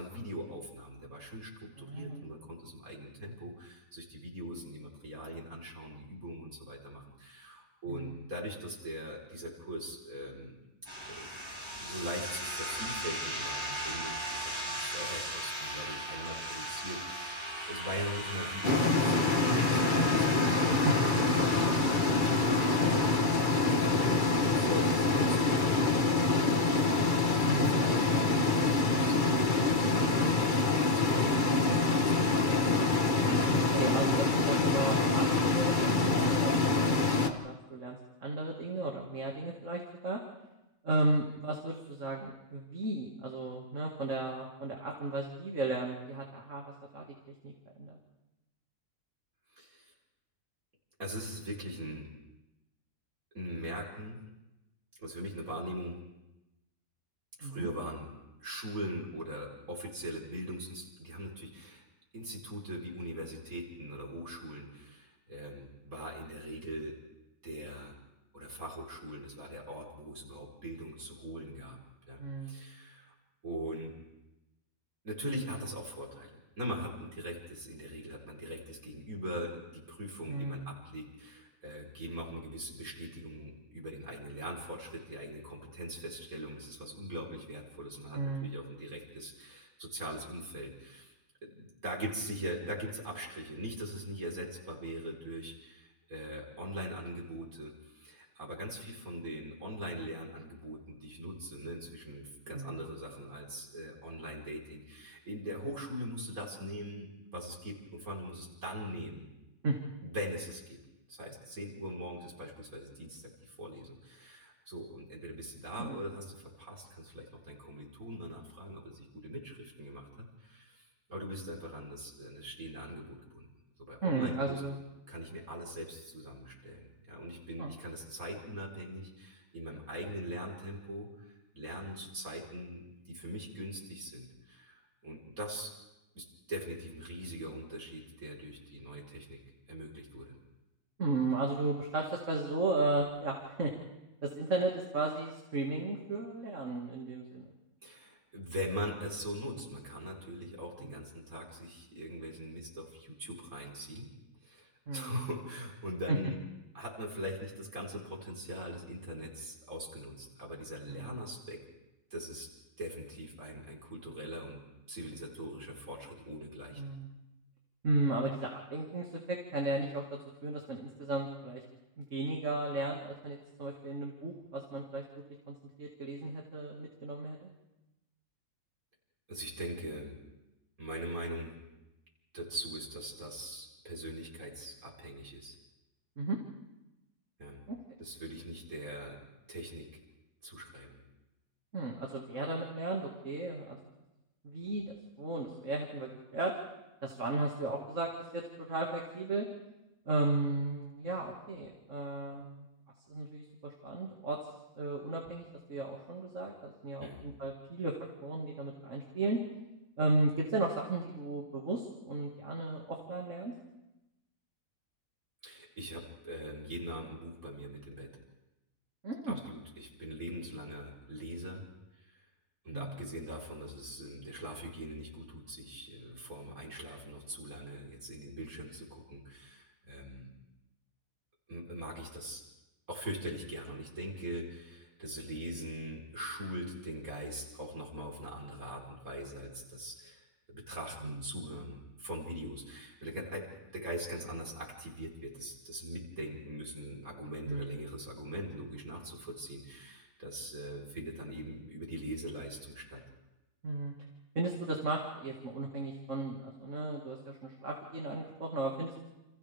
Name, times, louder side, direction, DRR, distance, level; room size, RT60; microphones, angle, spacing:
voice 1, 0.0-10.5 11.1-11.3 11.7-23.2 23.6-29.2 29.7-32.6 49.5-49.9 51.0-52.1 53.3-54.2 55.0-56.0 57.4-58.1 58.4-61.8 62.1-67.0 67.4-67.9 68.3-71.8 72.1-73.1 73.4-73.9 75.0-91.1 91.4-109.3 110.0-110.8 111.1-123.5 123.8-124.6 125.1-135.7 136.2-139.4 139.7-140.4 147.8-154.1 154.4-156.4 156.8-161.6 162.1-162.5 162.8-164.6 164.9-166.8 179.3-180.2 180.8-181.6 182.3-185.6 187.4-187.6 188.0-189.2 189.5-189.9 190.4-191.0 207.0-207.3 215.4-218.1 219.3-221.7 222.0-222.1 222.6-230.3 231.5-232.4 232.9-253.0, equal, 75° right, -2 dB, 5.1 m, -41 dB
voice 2, 1.8-2.3 7.9-8.2 20.8-20.9 27.4-27.8 33.2-40.2 40.8-47.2 47.4-47.5 47.8-48.0 57.4-57.7 72.2-72.6 80.3-80.7 88.1-88.5 102.5-102.7 109.6-109.8 115.8-116.0 124.0-124.8 127.6-127.7 141.0-143.7 144.2-147.5 150.8-150.9 154.9-155.3 156.1-156.2 160.9-161.1 166.8-167.1 167.8-171.6 172.0-175.0 175.5-177.4 186.2-186.4 187.7-187.8 191.7-193.8 194.4-196.5 197.0-199.5 200.1-202.7 203.1-204.4 204.8-207.9 208.2-209.4 210.0-213.5 219.0-219.4 222.7-223.0 241.0-241.2 247.4-247.8 253.6-253.9 254.3-258.9, right 2 dB, 60° right, 0 dB, 2.6 m, -34 dB
sound 1, 10.9-25.0, equal, 20° right, 7.1 m, -38 dB
sound 2, 18.6-37.3, left 3 dB, 35° left, 1.4 m, -26 dB
30.0 x 27.5 x 3.6 m, 0.97 s
omnidirectional pair, 1.5 m